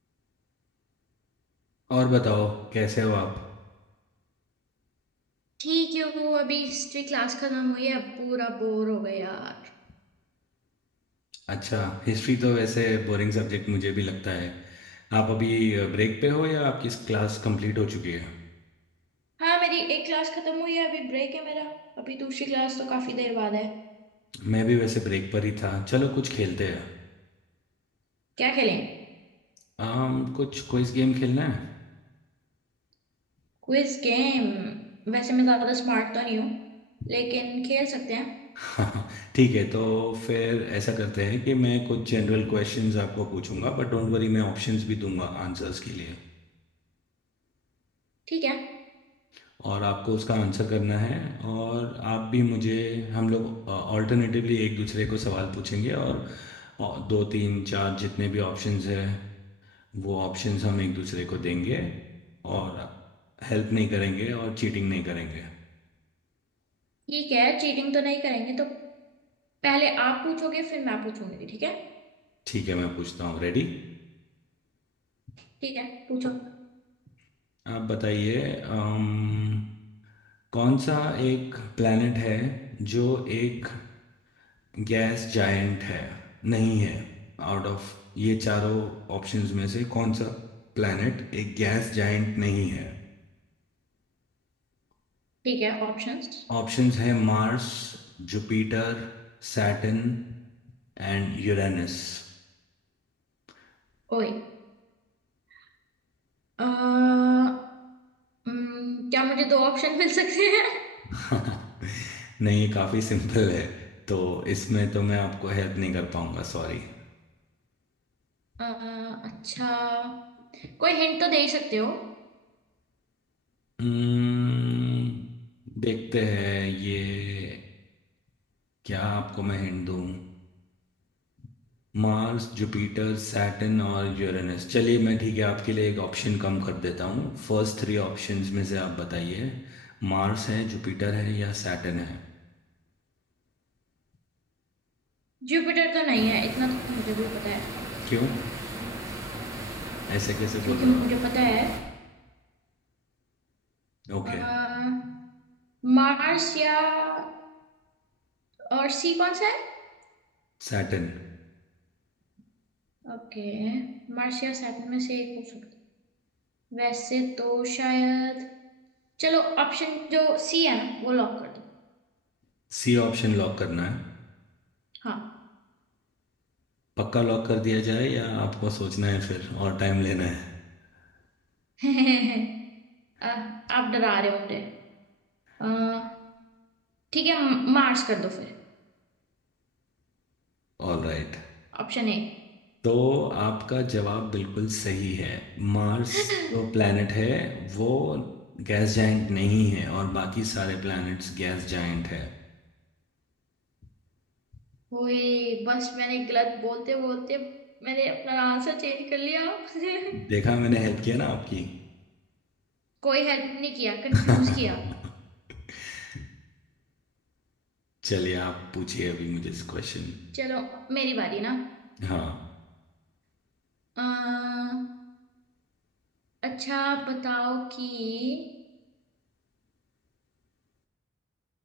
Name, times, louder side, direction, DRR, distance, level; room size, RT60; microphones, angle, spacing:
voice 1, 1.9-3.5 11.5-18.3 24.4-26.9 29.8-31.6 38.6-46.2 49.3-59.2 59.9-61.9 62.4-62.9 63.4-65.5 72.5-73.7 77.7-79.6 80.5-83.8 84.7-87.1 87.4-90.3 90.8-92.9 96.5-99.1 99.4-100.1 101.0-102.2 103.6-103.7 111.1-116.9 123.8-125.2 125.8-127.6 128.8-130.2 131.9-142.2 148.0-148.3 150.1-151.0 154.1-154.5 160.6-161.2 172.7-174.0 177.0-180.5 183.2-183.3 190.8-191.4 192.8-198.2 198.6-202.3 210.1-211.7 214.1-214.9 215.7-216.3 218.0-220.2 222.0-222.4, left 3 dB, 55° left, 5 dB, 0.5 m, -27 dB
voice 2, 5.6-9.6 19.4-23.8 28.4-28.9 33.7-36.6 37.1-38.3 48.3-48.7 67.1-68.7 69.6-71.8 75.6-76.4 95.4-96.4 104.1-104.4 106.6-107.6 108.5-110.8 118.6-120.2 120.5-122.0 145.4-147.7 150.6-151.8 154.2-155.1 155.8-157.3 158.6-159.7 163.0-165.5 166.7-168.5 169.2-171.5 175.0-175.3 181.8-182.6 183.2-184.7 185.6-186.2 187.1-188.5 191.7-192.4 196.1-196.5 204.9-207.5 207.8-210.2 213.0-214.8 220.3-221.7 224.0-224.9 226.4-228.5, right 3 dB, 55° right, 8 dB, 0.7 m, -26 dB
sound 1, 146.1-151.8, right 1 dB, 15° right, 1.0 m, -36 dB
13.0 x 5.1 x 5.0 m, 1.2 s
head